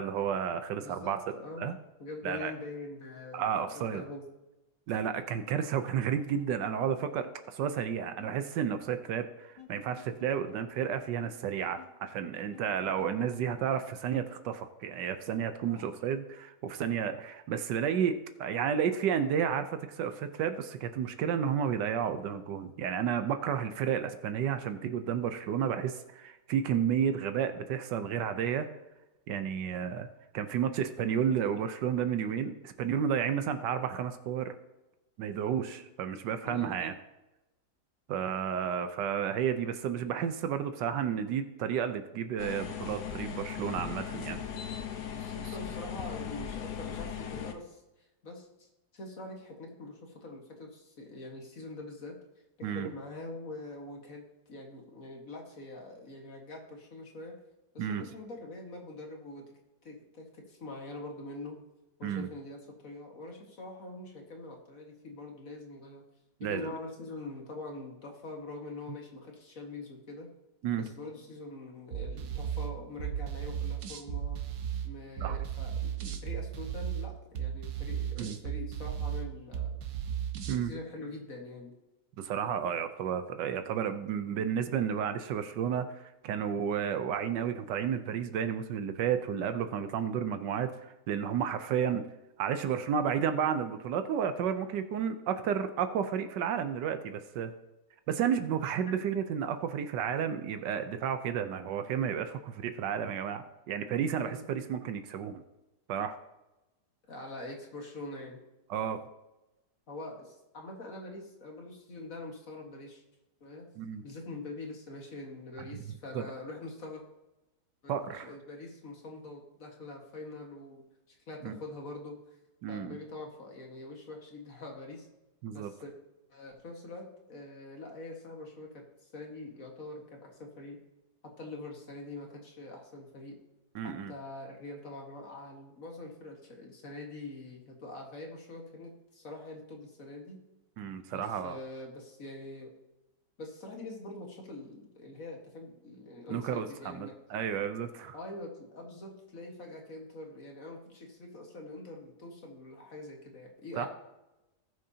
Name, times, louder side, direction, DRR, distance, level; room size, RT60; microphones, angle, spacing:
voice 1, 0.0-1.2 1.6-1.7 2.2-2.5 3.3-4.0 4.9-28.7 29.3-30.1 30.3-34.5 35.2-36.9 38.1-44.4 52.6-52.9 57.8-58.1 62.0-62.3 66.4-66.8 70.6-70.9 75.2-75.5 78.2-78.4 80.5-80.7 82.2-92.0 92.4-97.5 98.1-105.4 105.9-106.2 108.7-109.0 113.8-114.0 116.1-116.2 117.9-118.3 121.4-121.6 122.6-123.0 125.4-125.7 133.7-134.1 140.8-141.6 146.3-148.2 153.8-153.9, right 8 dB, 85° right, 9 dB, 1.4 m, -32 dB
voice 2, 0.8-1.7 2.0-4.2 15.7-15.9 36.4-36.7 45.1-47.8 48.2-52.2 52.6-57.4 57.7-59.5 59.8-61.6 62.0-66.0 66.4-70.3 70.8-74.4 74.8-79.7 80.5-81.7 104.2-104.5 107.1-108.4 109.9-113.0 113.4-113.7 114.0-117.0 117.8-122.2 122.7-125.1 125.5-125.9 126.3-130.8 131.2-133.4 133.8-140.4 141.1-142.7 143.4-147.1 148.1-153.9, left 2 dB, 50° left, 1 dB, 2.0 m, -44 dB
sound 1, 6.0-7.0 7.2-7.3 7.6-7.8 8.2-8.3 8.9-9.1 9.6-10.6 10.8-10.9 11.2-11.3 11.8-11.9 12.5-13.9, left 9 dB, 90° left, 1.9 m, -51 dB
sound 2, 42.4-47.5, left 8 dB, 70° left, 1.5 m, -38 dB
sound 3, 71.9-80.6, right 9 dB, 65° right, 1.3 m, -36 dB
18.5 x 6.5 x 2.8 m, 0.99 s
omnidirectional pair, 1.8 m